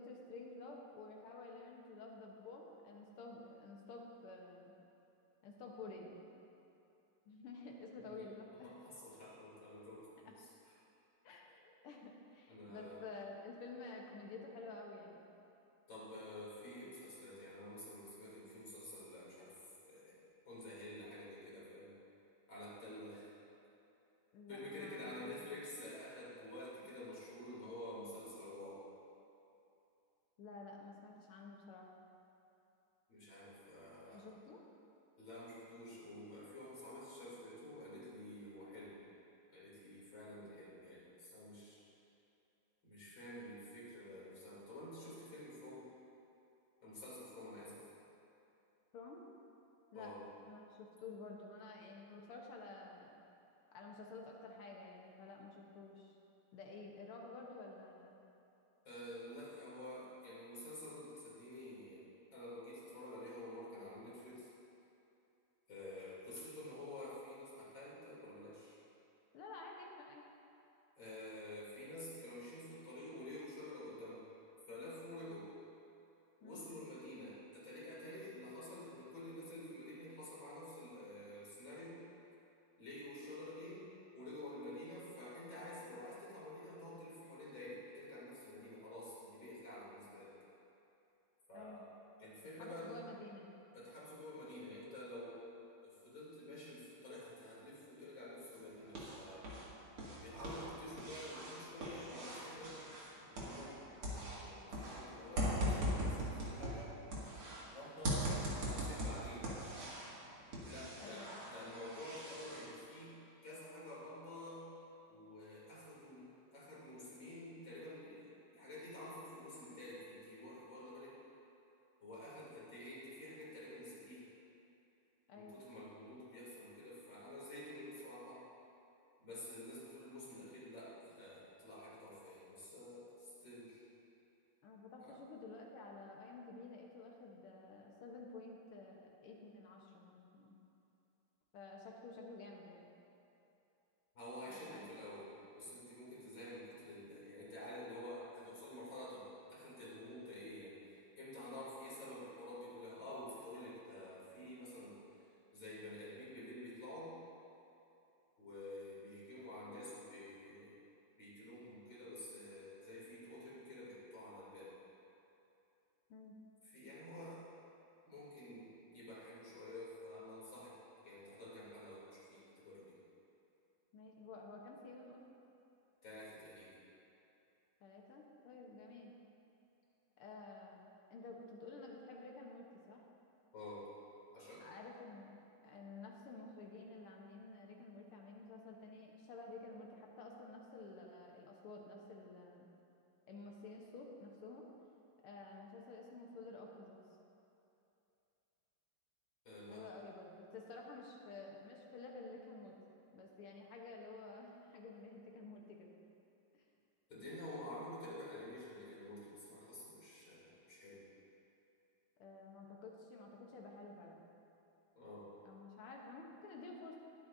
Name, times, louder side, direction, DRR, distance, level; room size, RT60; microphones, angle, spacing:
voice 1, 0.0-4.7 5.4-6.2 7.3-8.8 10.3-10.4 11.2-15.3 24.3-25.3 30.4-31.9 34.1-34.6 48.9-49.3 49.9-53.2 53.7-56.2 56.5-58.2 69.3-70.2 76.4-76.6 91.5-91.9 92.6-93.7 111.0-111.5 125.3-125.6 134.6-140.5 141.5-142.9 144.5-144.9 166.1-166.4 173.9-175.2 177.8-179.1 180.2-183.0 184.6-185.3 185.6-192.7 193.3-194.7 195.2-197.0 199.7-202.7 203.1-205.9 212.2-214.2 215.4-217.0, left 3 dB, 85° left, 0 dB, 2.0 m, -52 dB
voice 2, 8.6-10.5 12.5-13.0 15.9-21.9 22.5-23.3 24.5-28.8 33.1-34.3 35.2-39.0 39.5-41.8 42.8-45.9 46.8-47.8 49.9-50.2 58.9-64.5 65.7-68.8 71.0-74.3 74.7-75.5 76.4-82.0 82.8-83.9 84.1-90.3 91.5-91.9 92.2-93.0 93.7-95.4 95.8-99.5 100.2-102.8 103.3-103.8 104.1-106.9 107.6-109.5 110.6-114.7 115.1-121.2 122.0-124.3 125.3-128.4 129.2-133.8 135.0-135.1 144.2-149.2 149.5-155.2 155.5-157.2 158.4-160.7 161.2-164.7 166.6-167.4 168.1-170.8 171.0-173.0 176.0-176.8 183.5-183.8 184.3-184.7 199.5-199.8 207.1-211.0 215.0-215.3, left 1 dB, 65° left, -8 dB, 3.8 m, -50 dB
sound 1, 98.5-99.7 99.9-103.8 104.0-107.6 108.0-110.2 110.5-112.7, equal, 80° right, 3.0 m, -40 dB
20.0 x 8.9 x 2.7 m, 2.8 s
omnidirectional pair, 2.3 m